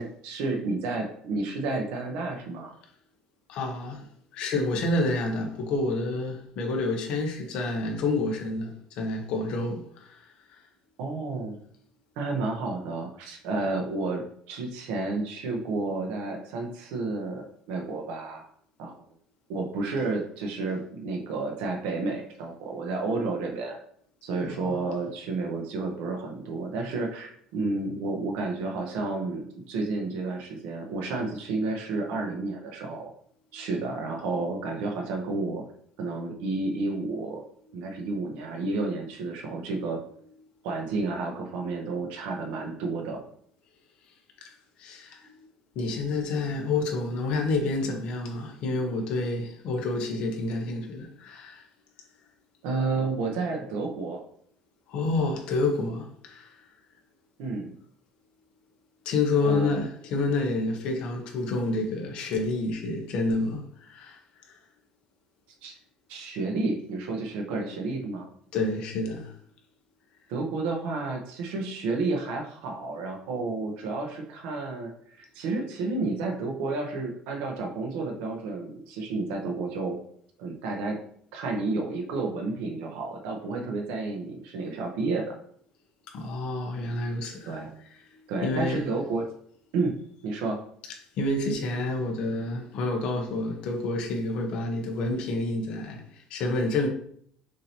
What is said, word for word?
是你在你是在加拿大是吗？啊，是我现在在加拿大，不过我的美国旅游签是在中国申的，在广州。哦，那还蛮好的。呃，我之前去过大概三次美国吧，然后我不是就是那个在北美生活，我在欧洲这边，所以说去美国的机会不是很多。但是，嗯，我我感觉好像最近这段时间，我上一次去应该是二零年的时候去的，然后感觉好像跟我可能一一五应该是一五年还是一六年去的时候，这个环境啊还有各方面都差的蛮多的。你现在在欧洲，能问下那边怎么样吗？因为我对欧洲其实也挺感兴趣的。呃，我在德国。哦，德国，嗯听说那呃，听说那里非常注重这个学历，是真的吗？学历，你说就是个人学历是吗？对，是的。德国的话，其实学历还好，然后主要是看，其实其实你在德国要是按照找工作的标准，其实你在德国就，嗯，大家看你有一个文凭就好了，倒不会特别在意你是哪个学校毕业的。哦，原来如此。对，对，但是因为德国，嗯，你说。因为之前我的朋友告诉我，德国是一个会把你的文凭印在身份证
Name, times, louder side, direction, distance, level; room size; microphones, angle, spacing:
voice 1, 0.0-2.7 11.0-11.6 12.2-18.5 18.8-18.9 19.5-23.8 24.2-33.1 33.5-35.6 36.0-37.4 37.7-40.0 40.6-43.2 52.6-54.2 57.4-57.7 59.4-59.8 65.6-65.7 66.1-68.3 70.3-74.9 75.2-80.0 80.4-81.0 81.3-85.4 87.5-87.7 88.3-89.2 89.7-90.6, right 3 dB, 70° right, 0.9 m, -31 dB
voice 2, 3.5-10.6 24.4-24.7 44.4-44.5 44.8-45.5 45.7-51.6 54.9-56.6 59.0-64.2 64.5-64.6 68.5-69.4 86.1-87.6 88.1-88.8 91.2-96.9, left 2 dB, 45° left, 0.9 m, -29 dB
6.2 x 2.8 x 2.9 m
cardioid pair, 180°, 2 cm